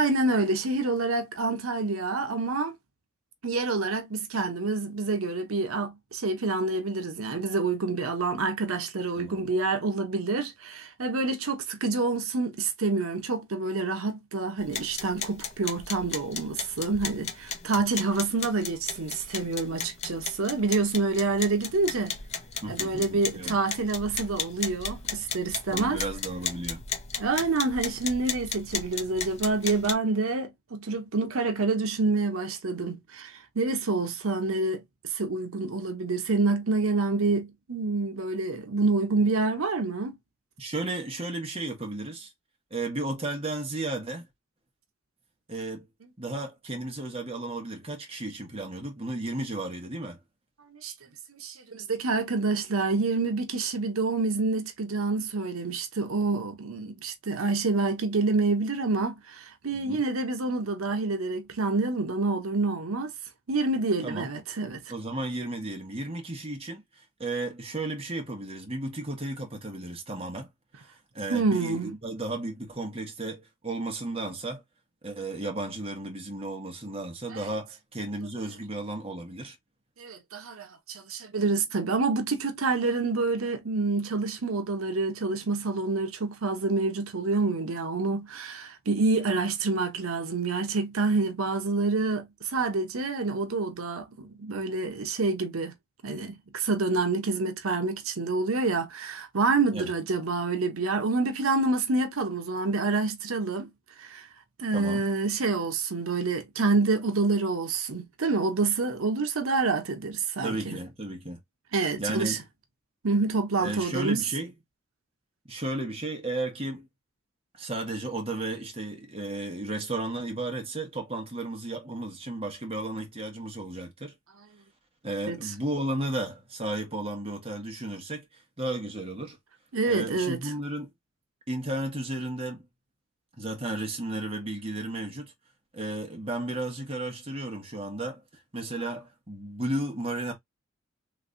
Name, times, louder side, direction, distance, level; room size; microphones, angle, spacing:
voice 1, 0.0-2.8 3.4-22.2 22.7-26.0 27.2-40.2 50.7-50.9 51.3-63.1 63.5-64.8 71.3-71.9 77.3-77.5 80.0-95.7 96.0-103.7 104.0-104.3 104.6-110.8 111.7-112.4 113.0-114.2 125.3-125.5 129.7-130.5, right 3 dB, 85° right, 0.8 m, -27 dB
voice 2, 9.2-9.5 22.6-23.6 25.7-26.8 40.6-42.3 42.7-44.2 45.5-45.9 46.2-50.2 59.7-60.0 64.0-64.3 64.9-70.5 70.8-70.9 71.1-74.6 75.0-79.6 99.7-99.9 104.7-105.0 110.4-111.4 112.0-112.4 113.6-114.5 115.5-116.9 117.5-124.1 125.0-129.4 129.9-130.9 131.5-132.6 133.4-135.3 135.7-140.3, right 2 dB, 25° right, 1.2 m, -34 dB
sound 1, 14.6-29.9, left 6 dB, 30° left, 0.6 m, -35 dB
3.3 x 3.1 x 2.5 m
head